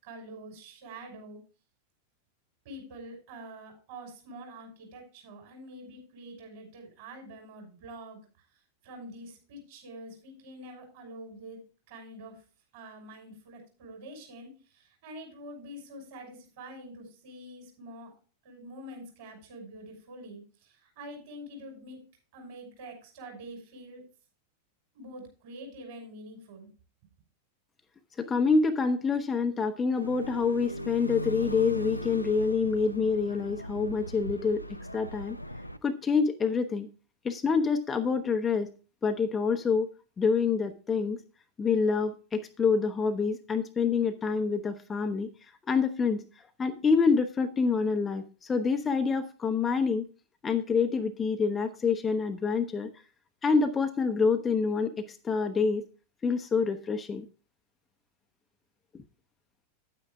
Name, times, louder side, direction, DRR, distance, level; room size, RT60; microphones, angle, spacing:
voice 1, 0.0-1.4 2.6-8.2 8.8-11.6 11.9-12.4 12.7-18.1 18.4-22.0 22.3-24.0 24.9-26.7, right 1 dB, 50° right, 2 dB, 5.6 m, -46 dB
voice 2, 28.2-34.6 34.9-35.4 35.8-36.9 37.2-38.7 39.0-39.9 40.2-41.2 41.6-45.3 45.7-46.2 46.6-50.0 50.4-52.9 53.4-55.8 56.2-57.3, left 5 dB, 20° left, 7 dB, 0.8 m, -27 dB
sound 1, 30.0-35.8, equal, 90° left, 0.6 m, -38 dB
9.9 x 9.1 x 3.5 m, 0.35 s
figure-of-eight pair, 90°, 0 cm